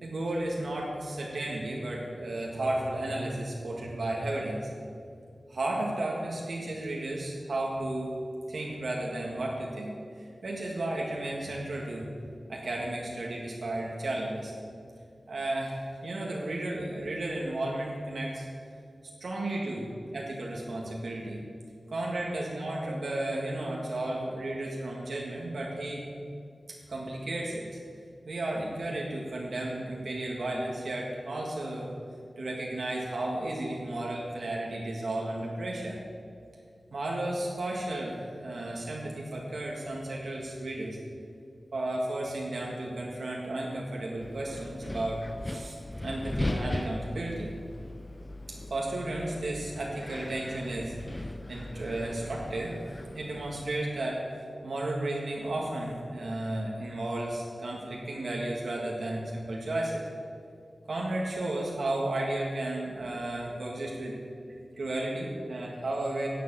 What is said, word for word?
The goal is not certainty but uh, thoughtful analysis supported by evidence. Heart of Darkness teaches readers how to think rather than what to think, which is why it remains central to academic study despite challenges. Uh, you know, the reader, reader involvement connects strongly to ethical responsibility. Conrad does not, uh, you know, absolve readers from judgment, but he complicates it. We are encouraged to condemn imperial violence, yet also to recognize how easily moral clarity dissolves under pressure. Marlowe's partial uh, sympathy for Kurtz unsettles readers, uh, forcing them to confront uncomfortable questions about empathy and accountability. For students, this ethical tension is int- uh, instructive. It demonstrates that moral reasoning often uh, involves conflicting values rather than simple choices. Conrad shows how ideal can uh, coexist with cruelty and how aware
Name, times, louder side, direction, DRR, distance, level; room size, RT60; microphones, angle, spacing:
voice 1, 0.0-4.7 5.5-8.1 8.5-12.1 12.5-14.5 15.3-18.5 19.2-21.4 21.9-26.0 26.9-27.8 28.3-31.9 32.4-36.0 36.9-41.0 41.7-47.5 48.5-52.7 53.1-60.1 60.9-64.1 64.8-66.3, right 1 dB, 80° right, -3 dB, 1.7 m, -33 dB
Wind, 44.2-53.7, left 1 dB, 25° left, 0.5 m, -38 dB
11.0 x 7.6 x 7.4 m, 2.3 s
wide cardioid pair, 85°, 0 cm